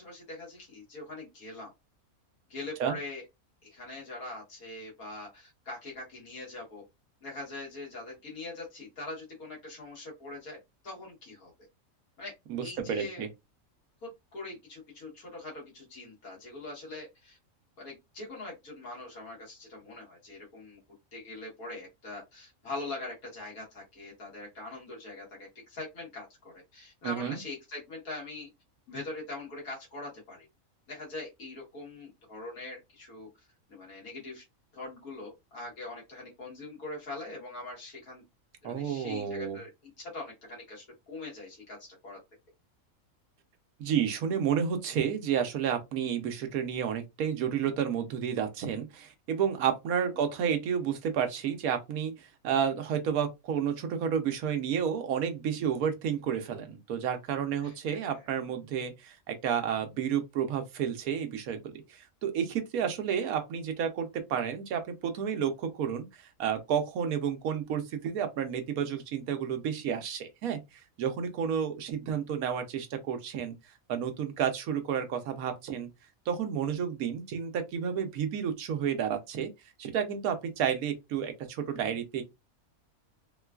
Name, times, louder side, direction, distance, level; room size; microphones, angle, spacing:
voice 1, 0.0-1.7 2.5-3.2 3.6-6.8 7.2-10.6 10.8-11.5 12.2-12.3 12.6-13.2 14.0-17.4 17.8-20.8 21.1-28.5 28.9-30.5 30.9-34.4 34.7-38.2 38.6-42.2 50.2-50.3 57.6-58.3, left 2 dB, 80° left, 1.7 m, -42 dB
voice 2, 12.5-13.3 27.0-27.4 38.6-39.6 43.8-73.5 73.9-75.9 76.3-79.5 79.8-82.2, right 8 dB, 80° right, 1.1 m, -31 dB
3.7 x 2.3 x 2.2 m
omnidirectional pair, 1.5 m